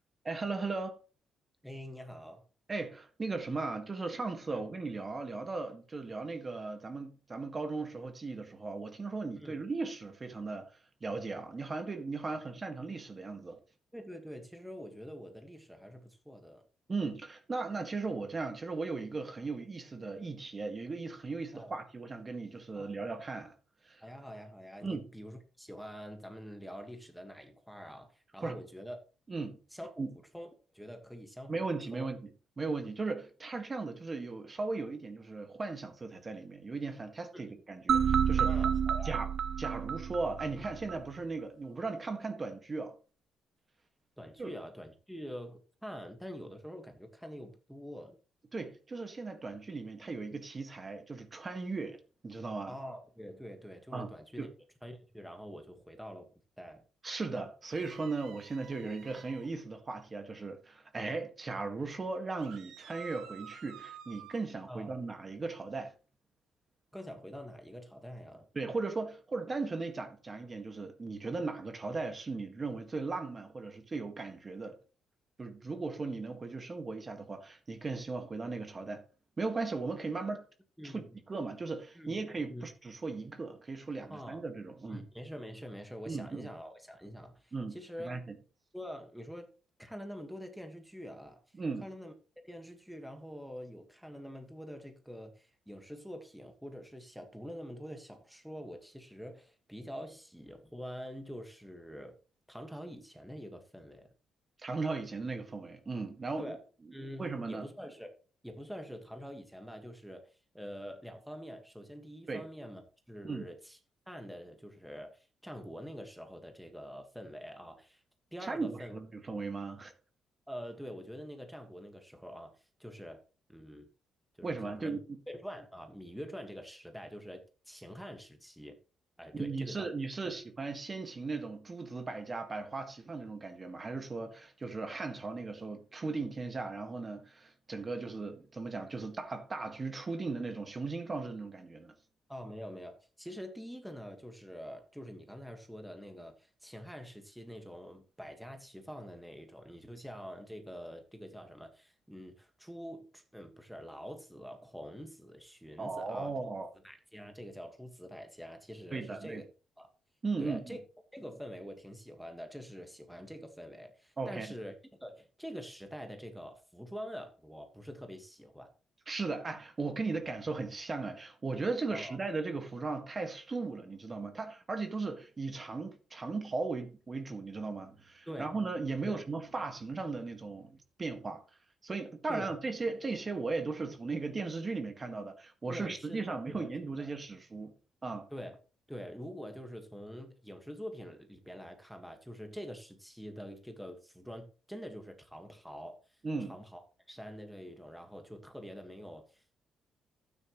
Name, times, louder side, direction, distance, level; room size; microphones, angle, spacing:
voice 1, 0.2-1.0 2.7-10.7 11.0-13.6 16.9-23.5 23.8-24.0 24.8-25.0 28.4-28.6 29.3-29.6 30.0-30.1 31.5-32.2 32.6-38.5 39.0-39.3 39.6-42.9 44.4-44.5 48.5-52.0 52.2-52.7 53.9-54.1 54.4-54.5 57.0-65.9 68.6-74.7 75.4-79.0 79.4-80.4 80.8-81.0 81.3-85.0 86.1-86.5 87.5-88.3 91.5-91.9 104.6-106.6 107.2-107.7 112.3-112.4 113.2-113.5 118.5-119.9 124.4-125.2 129.3-141.9 155.8-156.7 158.9-159.4 160.2-160.8 164.2-164.5 169.1-181.4 181.8-187.7 188.0-188.3 196.2-196.6, right 3 dB, 30° right, 1.8 m, -37 dB
voice 2, 1.6-2.4 4.5-4.6 9.4-9.6 13.9-16.6 21.5-21.8 22.7-22.9 24.0-29.0 29.7-30.0 30.3-32.0 37.3-37.4 38.4-39.2 44.2-48.2 52.7-54.5 54.8-56.3 56.6-56.8 64.7-64.9 66.9-68.5 80.8-81.1 81.9-82.2 82.5-82.6 84.1-84.4 84.9-88.1 88.7-89.5 89.8-91.4 91.8-92.1 92.4-102.1 102.5-104.1 106.4-106.6 106.9-108.1 108.4-113.8 114.1-118.0 118.3-119.0 120.5-123.2 123.5-123.9 124.4-125.0 125.3-128.8 129.2-129.9 142.3-156.3 156.8-159.4 159.8-159.9 160.4-160.8 161.1-168.7 171.9-172.2 178.3-178.5 179.0-179.2 182.3-182.5 185.7-187.1 188.3-188.6 188.9-196.2 196.5-196.8 197.1-199.4, equal, ahead, 1.6 m, -46 dB
sound 1, 37.9-41.0, right 7 dB, 55° right, 0.6 m, -29 dB
Multiple Female Screams, 57.7-59.5 62.4-64.4, right 9 dB, 85° right, 1.2 m, -51 dB
12.0 x 9.5 x 3.1 m
cardioid pair, 90°, 0 cm